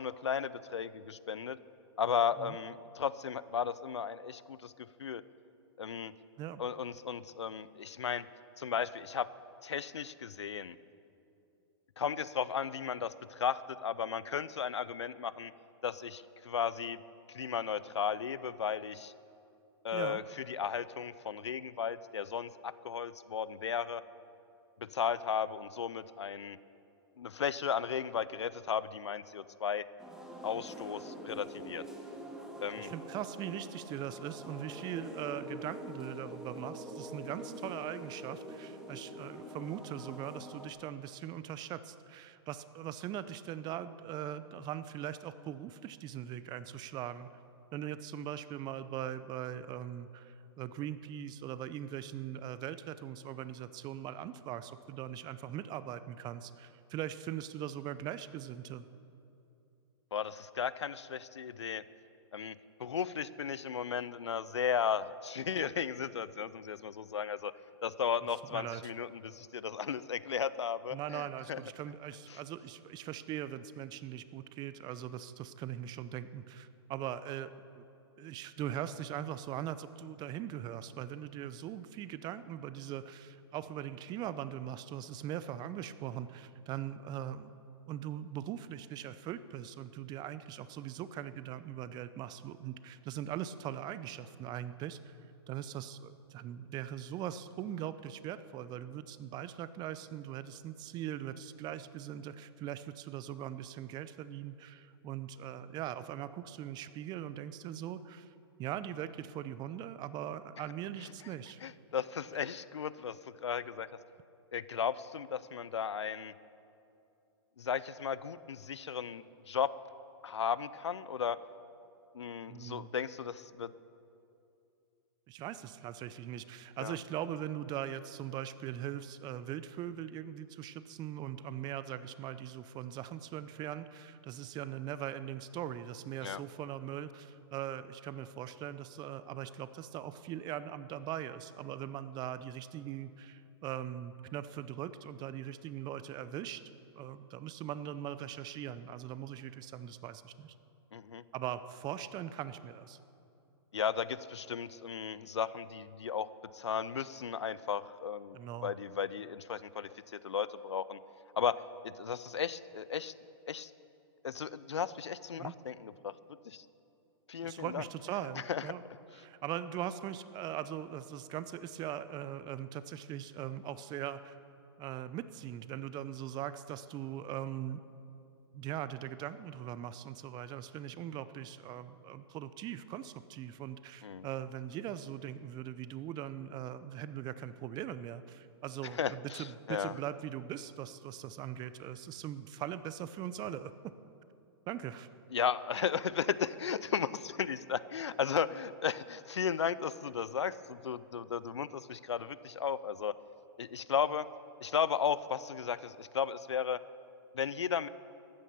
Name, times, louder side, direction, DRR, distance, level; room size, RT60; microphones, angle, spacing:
voice 1, 0.0-1.6 2.0-5.2 5.8-6.1 6.6-8.3 8.6-9.3 9.6-10.8 12.0-15.5 15.8-17.0 17.3-19.1 19.8-24.0 24.8-26.6 27.2-29.8 30.4-31.8 32.6-32.9 60.1-61.8 62.3-67.5 67.8-71.6 72.3-72.4 111.6-113.9 114.5-116.3 117.6-119.7 120.2-121.4 122.1-123.7 126.8-126.9 136.2-136.4 150.9-151.2 153.7-156.3 156.5-161.0 161.3-163.1 163.5-163.7 164.2-166.1 166.5-166.7 167.3-167.8 168.5-168.7 184.0-184.3 189.0-189.9 195.3-203.1 203.6-204.3 204.6-206.8 207.3-207.9, left 7 dB, 85° left, 18 dB, 0.5 m, -35 dB
voice 2, 19.9-20.2 32.8-47.3 47.7-58.8 68.5-68.8 70.9-77.8 78.2-87.5 87.9-95.2 95.5-108.3 108.6-111.6 122.5-122.9 125.3-146.6 147.0-150.5 151.3-153.0 158.3-158.7 165.4-165.5 167.4-168.8 169.1-174.4 174.8-177.8 178.5-193.9 194.7-195.1, right 11 dB, 30° right, 14 dB, 0.6 m, -41 dB
sound 1, 30.0-40.7, equal, 5° right, 1.7 m, -45 dB
14.0 x 11.5 x 6.9 m, 2.7 s
hypercardioid pair, 115°, 14 cm